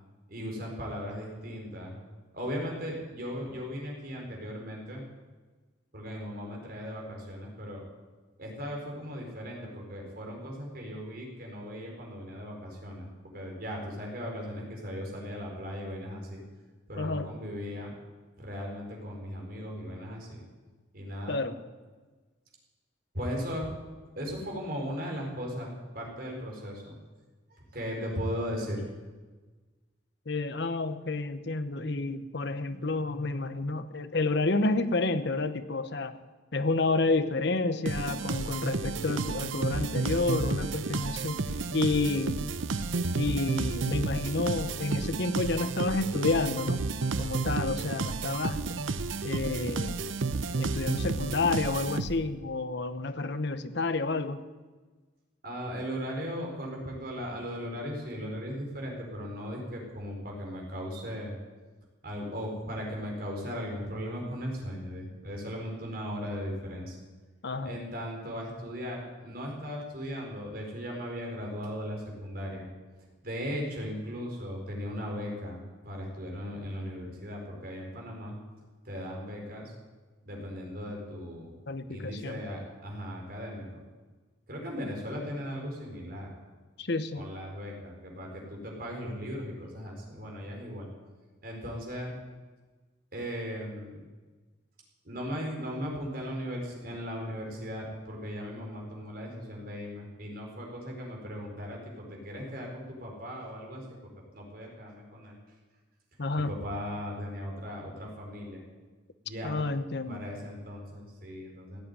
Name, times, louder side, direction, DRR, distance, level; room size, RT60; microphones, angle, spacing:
voice 1, 0.3-2.0 2.3-5.0 5.9-7.8 8.4-16.4 16.9-17.9 18.4-20.4 20.9-21.4 23.1-23.7 24.2-27.0 27.5-28.8 55.4-61.3 62.0-67.0 67.6-72.7 73.2-78.3 78.8-79.7 80.2-81.6 81.9-83.8 84.5-86.4 87.1-90.9 91.4-92.2 93.1-94.0 95.0-104.0 104.3-105.4 106.5-108.6 109.2-109.6 110.1-111.8, equal, 50° right, 0 dB, 4.5 m, -37 dB
voice 2, 17.0-17.3 21.3-21.6 30.3-36.2 36.5-41.4 41.7-42.4 43.2-46.8 47.2-48.6 49.2-50.0 50.6-54.4 67.4-67.8 81.7-82.4 86.8-87.3 106.2-106.5 109.4-110.2, left 3 dB, 60° left, 11 dB, 0.9 m, -30 dB
sound 1, 37.9-52.4, right 3 dB, 80° right, 0.7 m, -32 dB
16.0 x 8.8 x 9.7 m, 1.3 s
head